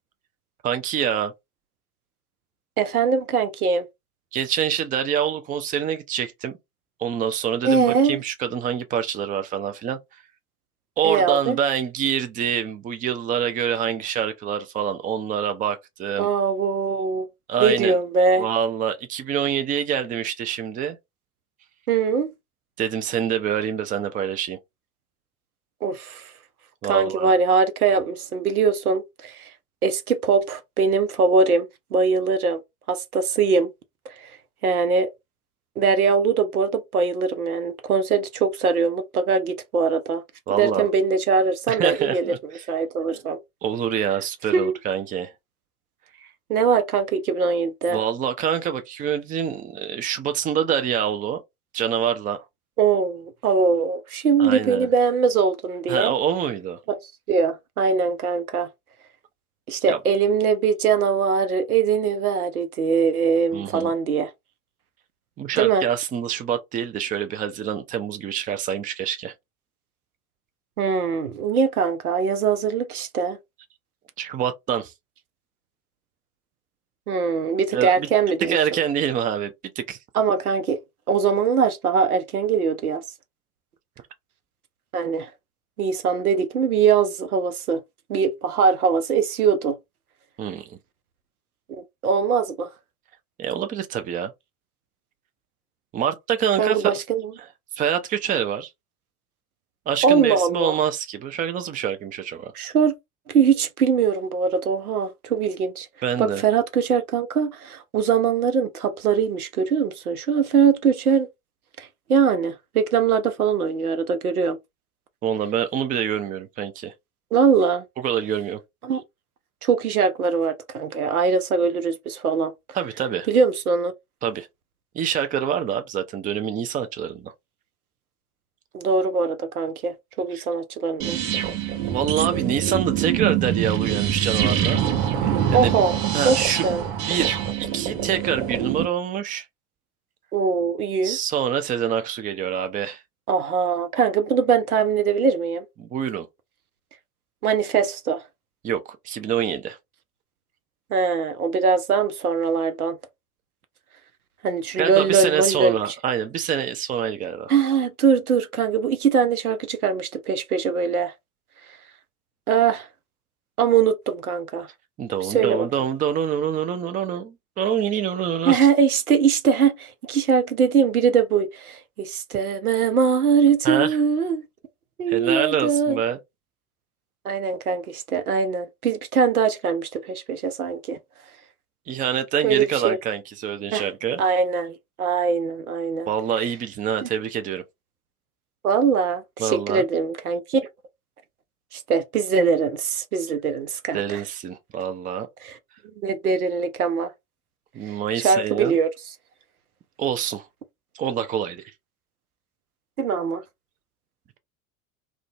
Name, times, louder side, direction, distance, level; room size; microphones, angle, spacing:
voice 1, 0.6-1.3 4.3-6.6 7.0-10.0 11.0-16.3 17.5-17.9 18.4-21.0 22.8-24.6 26.8-27.3 40.5-40.9 41.7-42.6 43.6-45.3 47.9-51.4 51.7-52.4 54.4-54.9 55.9-56.8 59.9-60.0 63.5-63.9 65.4-69.3 74.2-74.9 77.7-78.1 78.5-80.0 90.4-90.8 93.4-94.3 95.9-97.0 97.8-98.7 99.9-102.5 106.0-106.4 115.2-116.9 118.0-118.6 122.7-123.3 124.2-124.5 124.9-127.3 130.3-130.4 131.9-134.9 135.5-135.7 136.1-136.7 137.0-139.5 141.0-143.0 145.8-146.3 148.6-149.8 154.8-157.5 165.0-168.6 173.6-174.0 175.1-176.2 181.9-184.2 186.1-187.6 189.4-189.8 193.9-195.3 197.7-198.8 200.0-200.5 200.9-201.6, right 9 dB, 20° right, 0.4 m, -26 dB
voice 2, 2.8-3.9 7.6-8.2 11.0-11.6 16.2-17.3 17.6-18.5 21.9-22.3 25.8-26.3 26.9-29.5 29.8-32.6 32.9-33.7 34.6-35.1 35.8-40.2 40.5-42.3 42.7-43.4 44.5-44.7 46.5-48.0 52.8-56.1 56.9-57.0 57.3-58.7 59.7-64.3 65.6-65.8 70.8-73.4 77.1-78.6 80.1-80.8 81.1-83.0 84.9-85.3 85.8-87.8 88.1-89.8 91.7-92.7 96.6-97.3 100.0-100.7 102.5-103.0 103.3-105.9 106.2-111.3 111.8-114.6 117.3-117.8 118.8-119.0 119.6-122.5 123.3-123.9 128.7-131.2 135.5-135.9 136.2-136.4 136.6-136.8 140.3-141.2 143.3-145.7 147.4-148.2 150.9-153.0 154.4-155.8 157.5-161.1 162.5-162.9 163.6-164.7 165.2-165.7 168.5-174.5 175.0-176.0 177.2-181.0 182.4-183.0 183.7-183.9 184.2-186.1 187.0-187.1 188.6-190.6 191.7-194.2 195.4-195.5 196.0-197.1 197.9-198.0 198.2-198.9 203.0-203.4, right 6 dB, 90° right, 0.5 m, -21 dB
sound 1, 131.0-138.8, right 10 dB, 55° right, 0.9 m, -24 dB
2.5 x 2.1 x 2.5 m
figure-of-eight pair, 80°, 43 cm